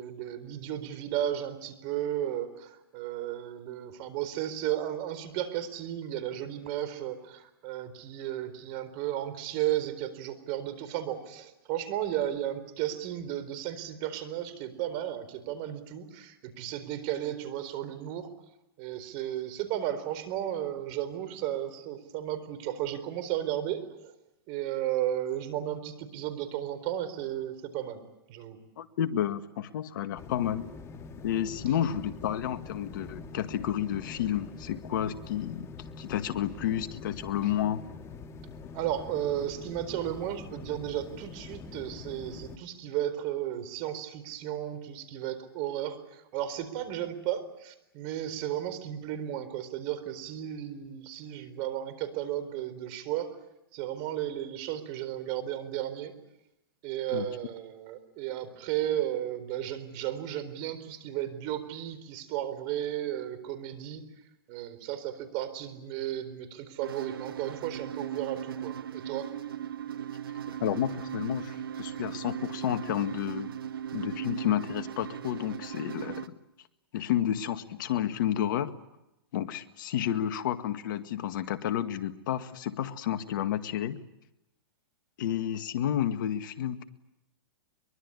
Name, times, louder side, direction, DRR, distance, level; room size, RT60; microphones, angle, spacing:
voice 1, 0.0-18.3 18.8-24.1 24.5-28.0 28.3-28.6 38.7-53.3 53.7-56.1 56.8-64.0 64.5-69.3, right 12 dB, 45° right, 13 dB, 4.2 m, -34 dB
voice 2, 28.8-30.7 31.2-35.7 36.0-37.8 57.1-57.3 70.5-73.5 73.9-76.3 76.9-78.7 79.3-84.0 85.2-86.8, left 11 dB, 60° left, 10 dB, 1.9 m, -31 dB
sound 1, 30.2-42.6, left 4 dB, 25° left, 1.9 m, -44 dB
sound 2, 66.8-76.3, right 9 dB, 70° right, 1.6 m, -38 dB
23.5 x 23.0 x 9.8 m, 0.89 s
hypercardioid pair, 120°, 12 cm